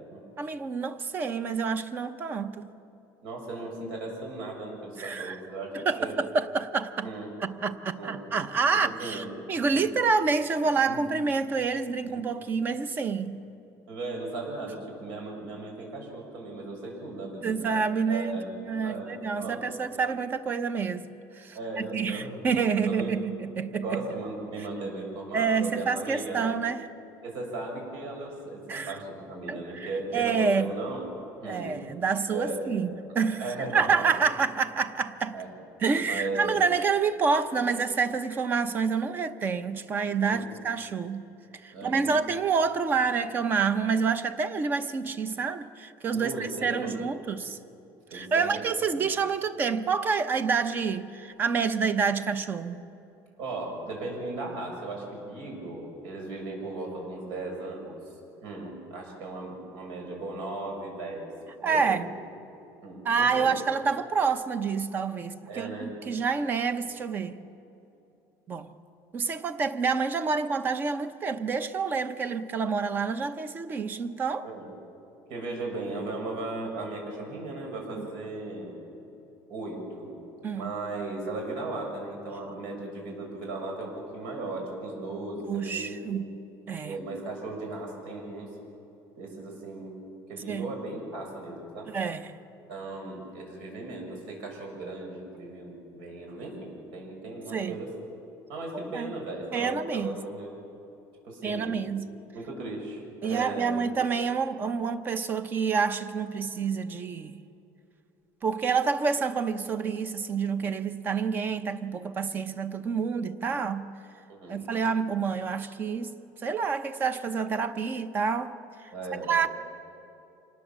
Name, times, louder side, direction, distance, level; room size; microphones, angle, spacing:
voice 1, 0.4-2.7 5.0-5.4 5.7-7.1 7.4-13.4 17.4-21.1 21.3-21.6 21.9-24.0 25.3-26.9 28.7-29.0 29.5-30.7 31.4-32.9 33.1-33.4 33.7-35.4 35.8-41.2 41.6-47.6 48.1-52.8 61.6-62.1 63.0-67.4 68.5-68.7 69.1-74.5 78.0-78.1 80.4-80.7 85.5-86.3 86.7-87.0 90.5-90.7 91.9-92.3 97.5-97.7 98.7-99.1 99.5-100.2 101.4-102.1 103.2-107.4 108.4-113.9 114.5-116.1 116.4-118.5 119.3-119.5, right 5 dB, 25° right, 0.8 m, -28 dB
voice 2, 3.2-5.7 6.0-6.2 7.0-7.3 8.0-8.3 8.7-9.3 9.7-9.9 10.9-11.0 12.0-12.1 13.9-17.7 18.1-18.5 18.8-19.6 19.9-20.1 21.5-23.1 23.8-26.4 27.2-31.0 31.4-31.8 32.3-32.7 33.4-34.1 35.3-35.5 36.0-36.5 40.3-40.5 41.7-42.2 46.1-47.0 48.1-48.6 48.9-49.1 53.4-61.3 61.6-62.0 62.8-63.5 65.5-65.9 74.4-74.7 75.3-78.8 79.5-80.2 80.6-86.2 86.8-88.6 89.2-89.9 90.3-91.9 92.7-97.9 98.5-100.6 101.2-101.8 102.3-103.7 114.3-114.6 118.9-119.3, right 2 dB, 80° right, 6.7 m, -37 dB
26.0 x 19.0 x 7.4 m
cardioid pair, 175°, 8 cm